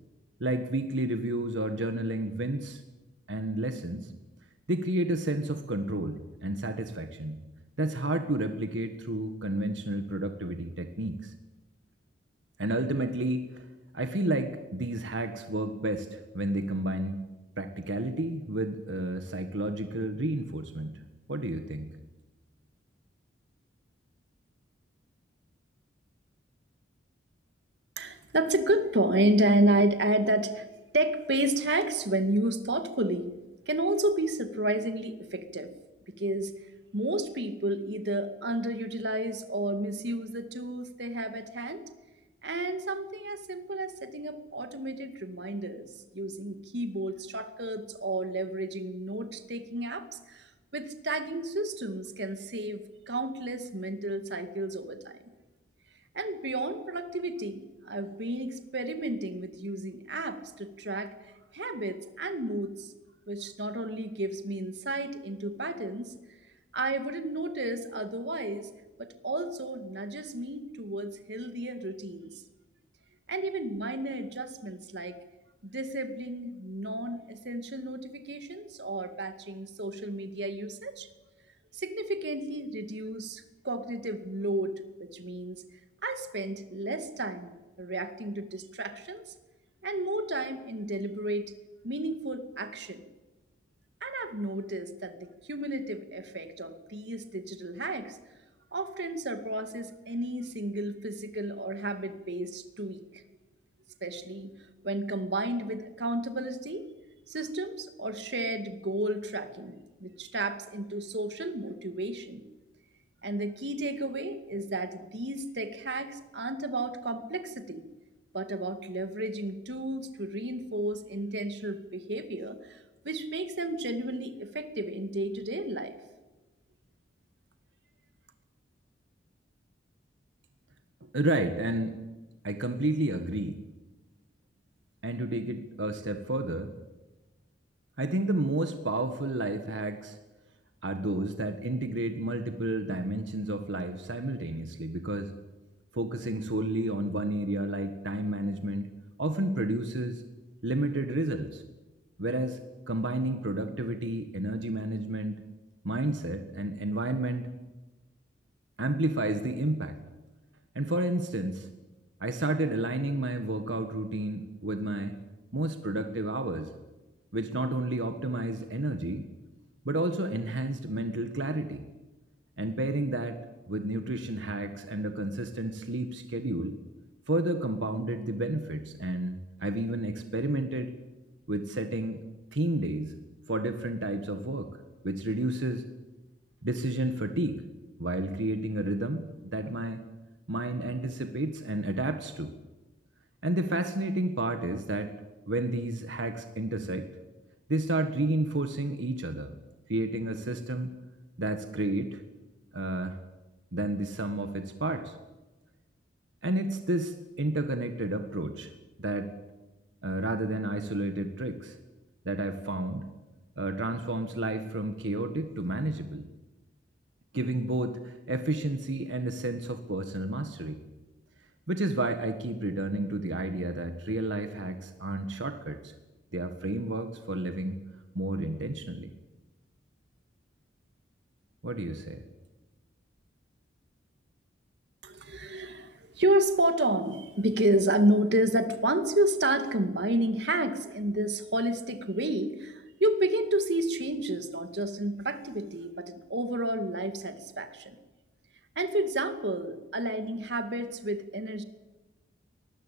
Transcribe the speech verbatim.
like weekly reviews or journaling wins and lessons, they create a sense of control and satisfaction that's hard to replicate through conventional productivity techniques. And ultimately, I feel like these hacks work best when they combine practicality with uh, psychological reinforcement. What do you think? That's a good point, and I'd add that tech based hacks, when used thoughtfully, can also be surprisingly effective because most people either underutilize or misuse the tools they have at hand. And something as simple as setting up automated reminders using keyboard shortcuts or leveraging note taking apps with tagging systems can save countless mental cycles over time. And beyond productivity, I've been experimenting with using apps to track habits and moods, which not only gives me insight into patterns I wouldn't notice otherwise, but also nudges me towards healthier routines. And even minor adjustments like disabling non essential notifications or patching social media usage significantly reduce cognitive load, which means I spend less time reacting to distractions and more time in deliberate, meaningful action. And I've noticed that the cumulative effect of these digital hacks often surpasses any single physical or habit based tweak, especially when combined with accountability systems or shared goal tracking, which taps into social motivation. And the key takeaway is that these tech hacks aren't about complexity, but about leveraging tools to reinforce intentional behavior, which makes them genuinely effective in day to day life. Right, and I completely agree. And to take it a step further, I think the most powerful life hacks are those that integrate multiple dimensions of life simultaneously because focusing solely on one area like time management often produces limited results, whereas combining productivity, energy management, mindset, and environment amplifies the impact. And for instance, I started aligning my workout routine with my most productive hours, which not only optimized energy but also enhanced mental clarity. And pairing that with nutrition hacks and a consistent sleep schedule further compounded the benefits. And I've even experimented with setting theme days for different types of work, which reduces decision fatigue while creating a rhythm that my mind anticipates and adapts to. And the fascinating part is that when these hacks intersect, they start reinforcing each other, creating a system that's great uh, than the sum of its parts. And it's this interconnected approach that, uh, rather than isolated tricks, that I've found uh, transforms life from chaotic to manageable, giving both efficiency and a sense of personal mastery. Which is why I keep returning to the idea that real life hacks aren't shortcuts, they are frameworks for living more intentionally. What do you say? You're spot on because I've noticed that once you start combining hacks in this holistic way, you begin to see changes not just in productivity but in overall life satisfaction. And for example, aligning habits with energy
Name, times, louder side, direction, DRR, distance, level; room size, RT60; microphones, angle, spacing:
voice 1, 0.4-2.8 3.3-4.1 4.7-7.4 7.8-11.3 12.6-13.7 13.9-17.2 17.6-21.0 21.3-21.9 131.0-132.0 132.4-133.6 135.0-136.7 138.0-140.2 140.8-145.3 145.9-148.9 149.2-150.2 150.6-151.6 152.2-152.6 152.9-155.4 155.8-157.5 158.8-160.0 160.7-161.7 162.2-165.2 165.5-166.7 167.3-169.3 169.8-171.8 172.6-173.4 173.7-176.8 177.3-180.9 181.5-182.2 182.5-183.2 183.5-184.7 185.0-185.8 186.6-187.6 188.0-190.1 190.5-192.5 193.4-195.1 195.5-197.1 197.7-199.5 199.9-200.9 201.4-202.2 202.7-203.2 203.7-205.2 206.4-208.7 209.0-209.3 210.0-211.8 212.2-213.1 213.6-216.3 217.3-220.8 221.7-225.9 226.3-227.8 228.1-229.1 231.6-232.2, right 1 dB, 85° right, 8 dB, 1.6 m, -31 dB
voice 2, 28.0-33.3 33.7-35.7 36.2-36.5 36.9-41.8 42.4-45.9 46.1-50.5 50.7-55.2 56.1-61.1 61.5-62.9 63.3-66.1 66.7-68.7 69.0-72.3 73.3-75.1 75.6-81.1 81.7-85.6 86.0-87.5 87.8-89.2 89.8-91.5 91.8-93.0 94.0-98.2 98.7-103.0 104.0-104.5 104.8-106.8 107.3-112.4 113.2-117.8 118.3-122.6 123.0-126.0 235.0-247.9 248.8-251.6, right 1 dB, 65° right, 9 dB, 2.3 m, -31 dB
23.5 x 20.5 x 8.5 m, 1.1 s
head